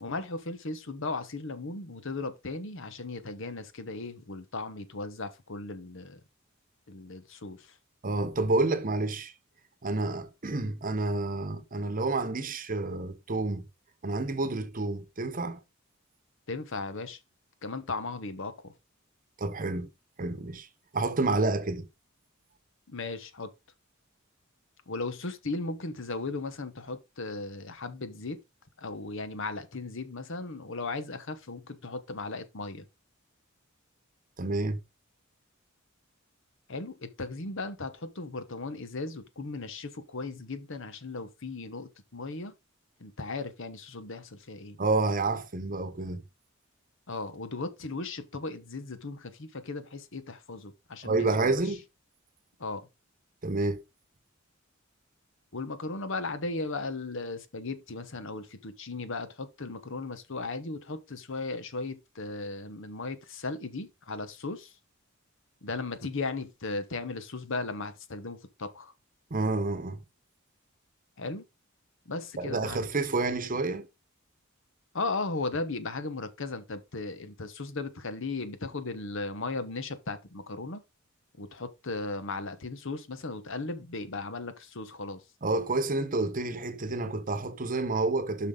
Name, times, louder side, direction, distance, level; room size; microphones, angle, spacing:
voice 1, 0.0-6.2 6.9-7.8 16.5-17.2 17.6-18.7 22.9-23.5 24.9-28.4 28.8-32.9 36.7-42.5 43.0-44.8 47.1-51.5 52.6-52.9 55.5-64.7 65.6-68.9 71.2-71.4 72.1-72.9 74.9-80.8 81.4-85.2, left 3 dB, 65° left, 1.1 m, -36 dB
voice 2, 8.0-9.3 9.8-13.6 14.0-15.6 19.4-19.9 20.2-20.7 20.9-21.8 34.4-34.8 44.8-46.2 51.0-51.8 53.4-53.8 69.3-70.0 72.4-73.9 85.4-88.5, right 3 dB, 40° right, 1.0 m, -29 dB
7.1 x 6.0 x 3.8 m
head